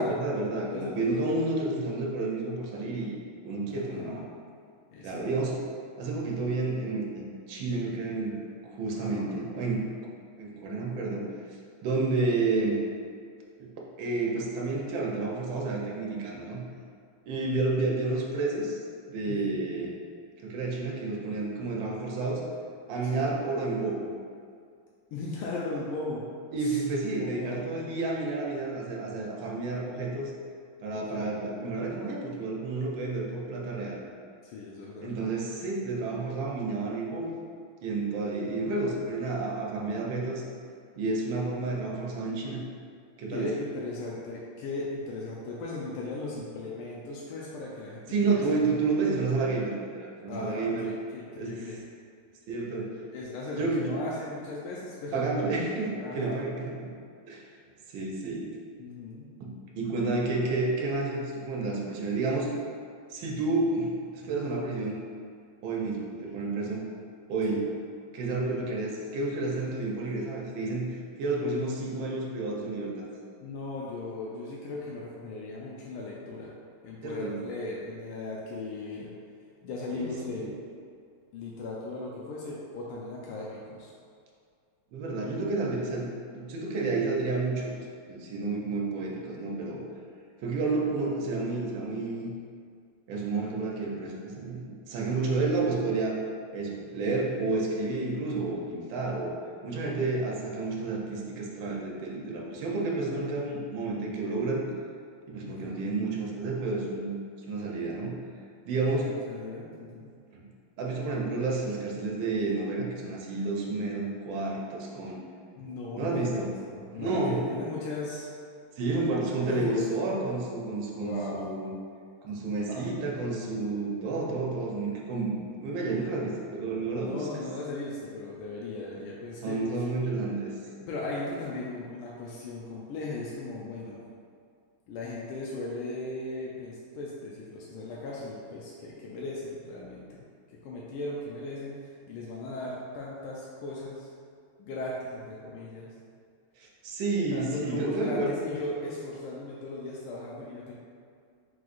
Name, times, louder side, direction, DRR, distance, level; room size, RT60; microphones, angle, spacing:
voice 1, 0.0-3.2 3.4-4.3 5.0-5.6 6.0-8.4 8.7-9.8 10.4-11.3 11.8-12.8 13.6-13.7 14.0-16.6 17.3-18.8 19.1-19.9 20.4-22.4 22.9-24.1 26.5-30.3 30.8-34.0 35.0-37.3 37.8-40.4 41.0-42.6 43.2-43.5 48.1-50.9 51.4-51.6 52.5-52.9 53.5-53.9 55.1-56.7 57.3-57.5 57.9-58.5 59.4-62.5 63.1-65.0 65.6-66.8 67.3-67.7 68.1-73.0 77.0-77.4 79.9-80.5 84.9-86.1 86.3-87.7 88.1-89.8 90.4-92.3 93.1-96.2 96.5-99.3 99.6-104.7 105.3-107.1 107.5-108.2 108.7-109.2 110.3-110.4 110.8-115.2 116.0-116.5 116.9-117.4 118.8-121.7 122.2-127.3 129.4-130.5 146.6-148.4, right 3 dB, 70° right, -2 dB, 1.4 m, -30 dB
voice 2, 0.7-1.3 3.7-4.2 4.9-5.3 8.9-9.3 19.3-19.6 23.0-23.3 25.1-26.2 26.6-26.8 27.1-27.7 30.9-31.3 34.5-35.2 43.3-48.6 50.3-51.8 53.1-55.3 56.0-56.4 58.8-59.3 67.5-67.6 73.4-76.5 76.8-79.1 79.6-80.5 81.3-83.9 90.5-90.6 105.4-106.0 109.3-110.1 115.6-116.4 116.7-118.3 119.4-119.8 121.0-121.4 122.7-122.8 127.0-129.6 130.8-134.0 134.9-144.1 144.6-145.9 147.3-150.7, left 2 dB, 85° left, -4 dB, 1.5 m, -37 dB
4.5 x 3.9 x 2.5 m, 2.2 s
omnidirectional pair, 2.3 m